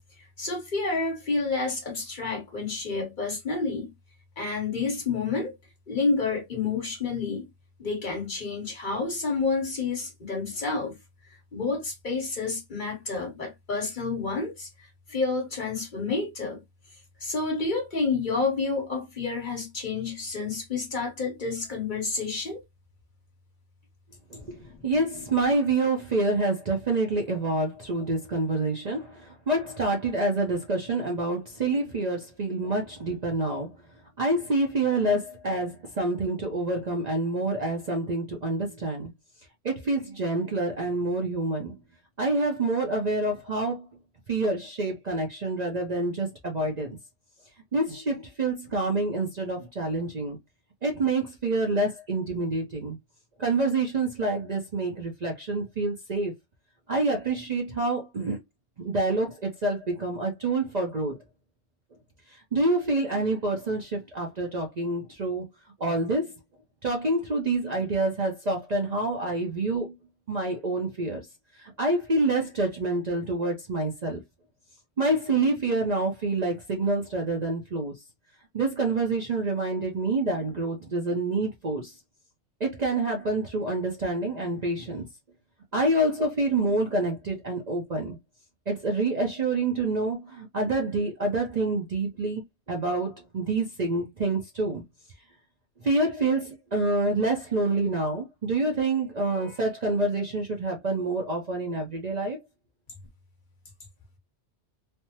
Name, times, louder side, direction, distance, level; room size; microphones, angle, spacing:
voice 1, 0.4-3.9 4.4-5.5 5.9-7.4 7.8-11.0 11.3-16.6 17.2-22.6 24.5-24.7, left 4 dB, 45° left, 1.2 m, -29 dB
voice 2, 24.3-33.7 34.2-39.1 39.6-41.7 42.2-43.9 44.3-47.0 47.7-50.4 50.8-53.0 53.4-56.3 56.9-58.4 58.8-61.2 62.3-65.5 65.8-66.3 66.8-69.9 70.3-71.3 71.5-74.2 75.0-78.0 78.5-81.9 82.6-85.1 85.7-88.2 88.7-92.4 92.7-94.8 95.8-102.4, right 2 dB, 45° right, 0.6 m, -27 dB
3.3 x 2.0 x 2.8 m
omnidirectional pair, 1.2 m